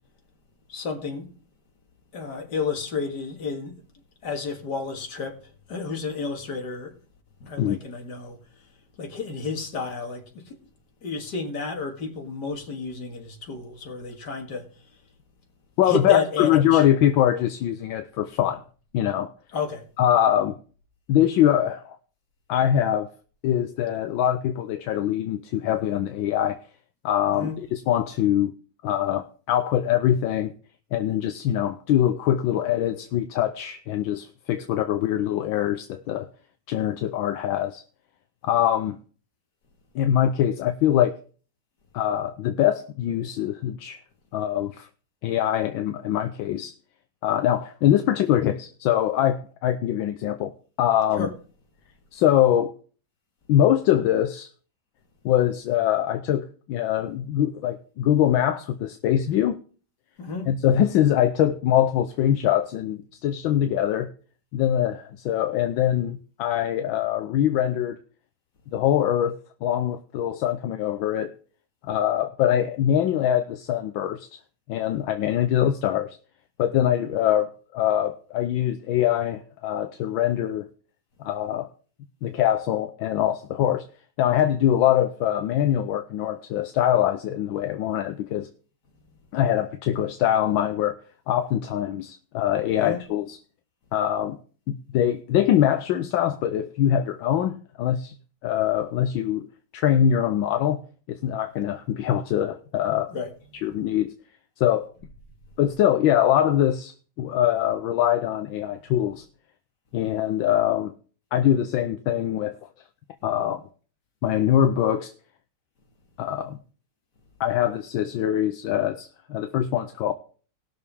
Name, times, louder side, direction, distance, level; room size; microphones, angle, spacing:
voice 1, 0.7-1.3 2.1-3.8 4.2-5.4 5.7-6.9 7.4-8.4 9.0-10.6 11.0-14.7 15.9-16.8 19.5-19.8 27.3-27.6 51.2-51.3 60.2-60.5 92.7-93.0 103.1-103.3, left 4 dB, 55° left, 2.3 m, -31 dB
voice 2, 15.8-18.6 18.9-19.3 20.0-20.6 21.1-22.0 22.5-23.1 23.4-26.6 27.0-28.5 28.8-30.5 30.9-36.3 36.7-37.8 38.4-39.0 39.9-41.2 41.9-44.0 44.3-44.9 45.2-46.7 47.2-50.5 50.8-51.3 52.1-52.7 53.5-54.5 55.2-59.6 60.4-64.1 64.5-68.0 68.7-71.3 71.8-74.3 74.7-76.2 76.6-80.7 81.2-81.7 82.2-83.9 84.2-88.5 89.3-91.0 91.3-93.4 93.9-94.4 94.7-98.1 98.4-99.5 99.7-100.8 101.1-103.1 103.5-104.1 104.6-104.9 105.6-109.2 109.9-110.9 111.3-112.6 113.2-113.6 114.2-115.1 116.2-116.6 117.4-120.1, left 11 dB, 75° left, 1.4 m, -23 dB
19.5 x 6.5 x 3.5 m
omnidirectional pair, 2.3 m